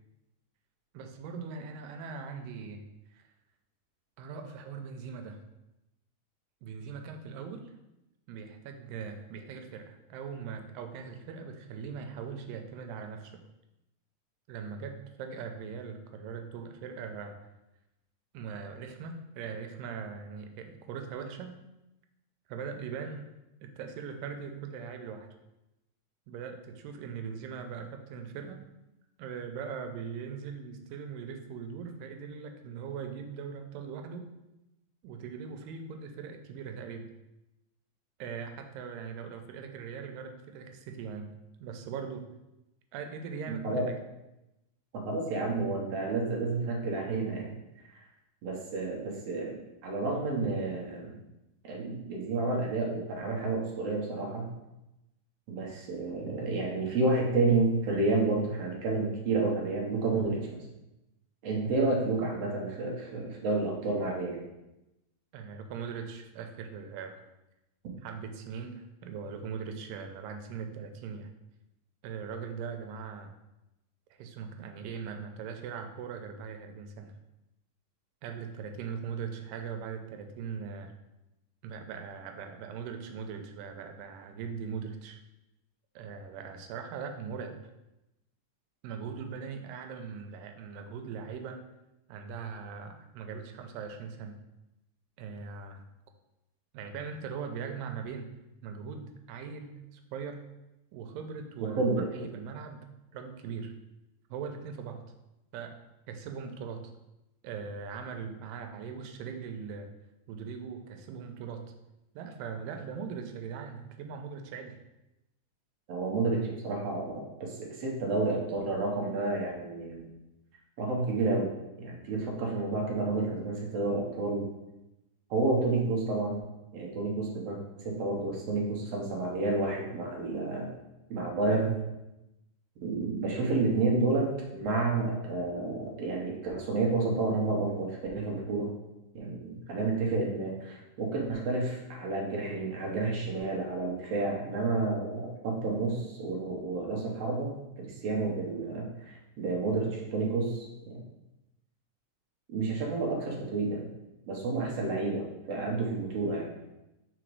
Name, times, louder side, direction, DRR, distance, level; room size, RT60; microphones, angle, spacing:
voice 1, 0.9-2.8 3.1-3.3 4.2-5.4 6.6-7.7 8.3-13.4 14.5-17.4 18.3-21.6 22.5-23.3 23.6-25.3 26.3-28.7 29.2-34.3 35.0-37.1 38.2-41.3 41.6-42.3 42.9-43.8 65.3-67.2 68.0-71.3 72.0-73.3 74.1-77.1 78.2-80.9 81.6-85.2 86.0-87.6 88.8-91.6 92.1-94.4 95.2-95.8 96.7-98.3 98.6-100.4 100.9-102.9 103.1-103.7 104.3-105.0 105.5-105.8 106.1-106.9 107.4-109.9 110.3-111.7 112.1-114.8, right 6 dB, 90° right, 6 dB, 2.3 m, -40 dB
voice 2, 43.5-43.9 45.1-47.5 48.4-49.6 49.8-51.2 51.6-54.5 55.5-60.6 61.4-64.4 101.8-102.3 115.9-120.1 120.8-121.5 121.8-124.5 125.3-126.4 126.7-130.7 131.1-131.8 132.8-138.7 139.1-150.7 152.5-153.9 154.3-156.5, right 3 dB, 65° right, -1 dB, 1.6 m, -30 dB
5.0 x 4.2 x 4.7 m, 0.93 s
omnidirectional pair, 3.9 m